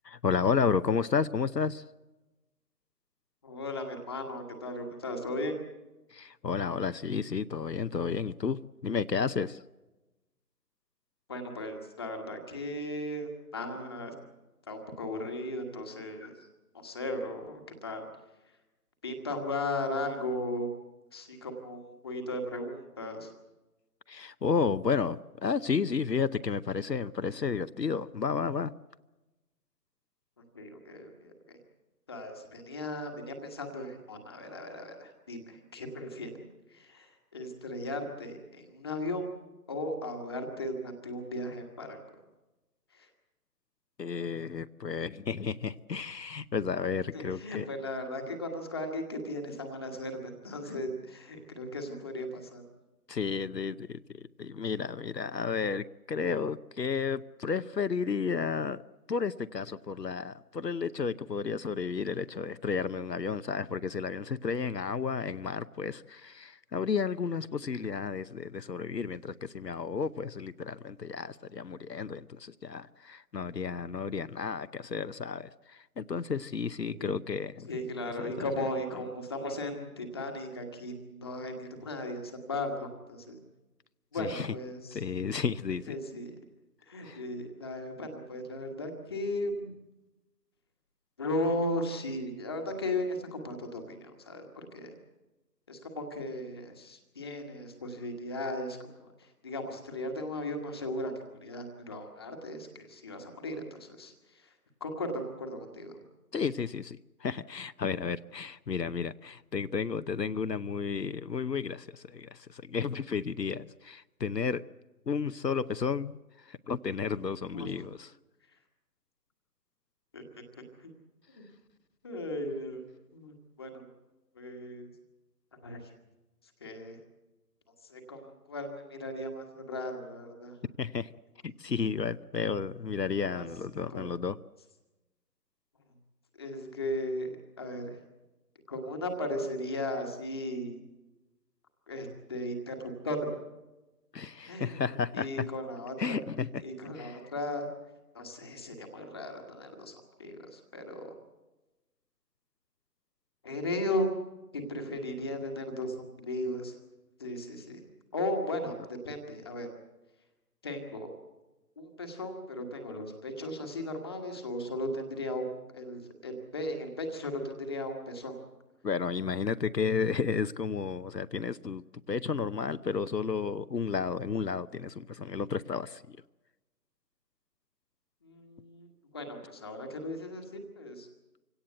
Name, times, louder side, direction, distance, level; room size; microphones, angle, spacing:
voice 1, 0.0-1.8 6.1-9.6 24.1-28.7 44.0-47.7 53.1-58.8 59.1-77.7 78.2-78.5 84.2-84.5 84.9-85.9 87.0-87.2 106.3-114.6 115.1-118.1 130.8-131.1 131.4-134.4 144.1-145.5 146.0-146.6 147.0-147.2 168.8-176.2, left 5 dB, 80° left, 0.8 m, -32 dB
voice 2, 3.4-5.6 11.3-14.1 14.7-16.3 16.7-18.1 19.0-20.7 21.1-23.3 30.5-31.6 32.1-39.2 39.7-42.0 42.9-43.1 47.1-52.6 76.9-77.1 77.7-83.4 84.1-85.0 85.9-86.3 86.9-89.7 91.2-94.9 95.7-101.1 101.4-104.5 104.8-106.0 117.5-117.7 120.1-120.2 120.8-120.9 121.3-121.4 122.0-122.8 123.1-123.9 124.3-124.9 125.6-125.9 126.6-127.0 127.8-130.6 133.3-133.5 133.9-134.0 136.4-138.0 138.7-140.8 141.9-143.3 144.5-146.2 146.6-147.7 148.1-151.1 153.4-154.1 154.5-156.7 157.2-157.8 158.1-159.7 160.6-161.1 161.8-165.4 165.7-168.3 178.2-181.1, left 1 dB, 15° left, 1.3 m, -36 dB
25.5 x 17.0 x 8.0 m
figure-of-eight pair, 155°, 49 cm